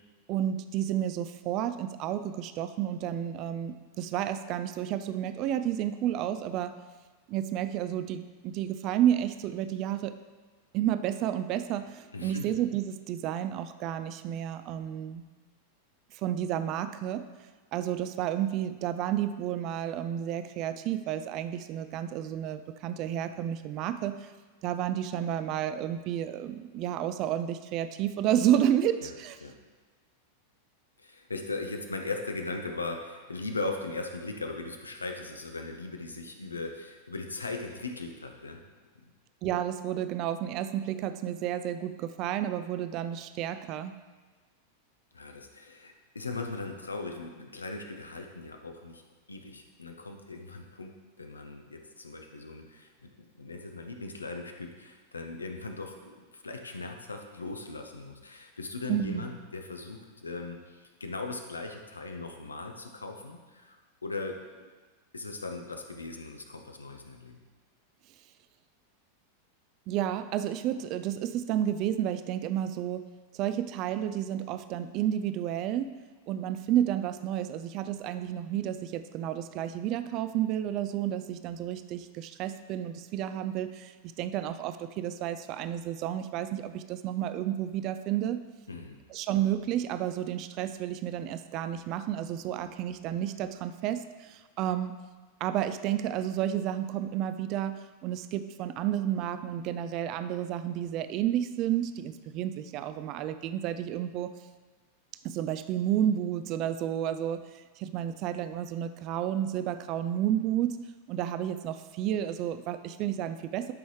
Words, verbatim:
Und die sind mir sofort ins Auge gestochen und dann, ähm, das war erst gar nicht so. Ich habe so gemerkt, oh ja, die sehen cool aus, aber jetzt merke ich also, die, die gefallen mir echt so über die Jahre immer besser und besser. Und ich sehe so dieses Design auch gar nicht mehr ähm, von dieser Marke. Also das war irgendwie, da waren die wohl mal ähm, sehr kreativ, weil es eigentlich so eine ganz, also so eine bekannte herkömmliche Marke, da waren die scheinbar mal irgendwie, ähm, ja, außerordentlich kreativ oder so damit. Ich, da- ich jetzt mein erster Gedanke war Liebe auf den ersten Blick, aber wie du es beschreibst, das ist sogar eine Liebe, die sich über, über die Zeit entwickelt hat. Ja? Ja, das wurde genau, auf den ersten Blick hat es mir sehr, sehr gut gefallen, aber wurde dann stärker. Ja, das ist ja manchmal dann traurig, weil Kleidungsstücke halten ja auch nicht ewig. Und dann kommt irgendwann ein Punkt, wenn man jetzt zum Beispiel so ein, nenn es jetzt mal Lieblingskleidungsstück, dann irgendwann doch vielleicht schmerzhaft loslassen muss. Bist du dann Mhm. jemand, der versucht, ähm, genau das gleiche Teil nochmal zu kaufen? Oder ist es dann das gewesen und es kommt was Neues in dein Leben? Ja, also ich würde, das ist es dann gewesen, weil ich denke immer so, solche Teile, die sind oft dann individuell und man findet dann was Neues. Also ich hatte es eigentlich noch nie, dass ich jetzt genau das Gleiche wieder kaufen will oder so und dass ich dann so richtig gestresst bin und es wieder haben will. Ich denke dann auch oft, okay, das war jetzt für eine Saison. Ich weiß nicht, ob ich das nochmal irgendwo wiederfinde. Mhm. Ist schon möglich, aber so den Stress will ich mir dann erst gar nicht machen. Also so arg hänge ich dann nicht daran fest. Ähm, aber ich denke, also solche Sachen kommen immer wieder und es gibt von anderen Marken und generell andere Sachen, die sehr ähnlich sind. Die inspirieren sich ja auch immer alle gegenseitig irgendwo. Zum Beispiel Moonboots oder so. Also ich hatte mal eine Zeit lang immer so eine grauen, silbergrauen Moonboots und da habe ich jetzt noch viel, also wa- ich will nicht sagen viel bessere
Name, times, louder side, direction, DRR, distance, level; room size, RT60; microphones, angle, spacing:
voice 1, 0.3-6.8 7.3-10.1 10.7-15.2 16.1-17.3 17.7-24.3 24.6-29.4 39.4-43.9 58.9-59.3 69.9-73.1 73.4-76.0 76.3-88.4 89.1-94.9 95.4-104.3 105.2-113.7, right 11 dB, 40° right, 11 dB, 0.4 m, -31 dB
voice 2, 12.1-12.5 29.0-29.1 29.4-29.5 31.0-38.6 39.0-39.1 45.1-49.0 49.3-53.1 53.3-64.7 65.1-67.4 88.7-89.0, left 3 dB, 80° left, 4 dB, 0.8 m, -39 dB
12.5 x 5.4 x 3.2 m, 1.4 s
figure-of-eight pair, 90°, 0 cm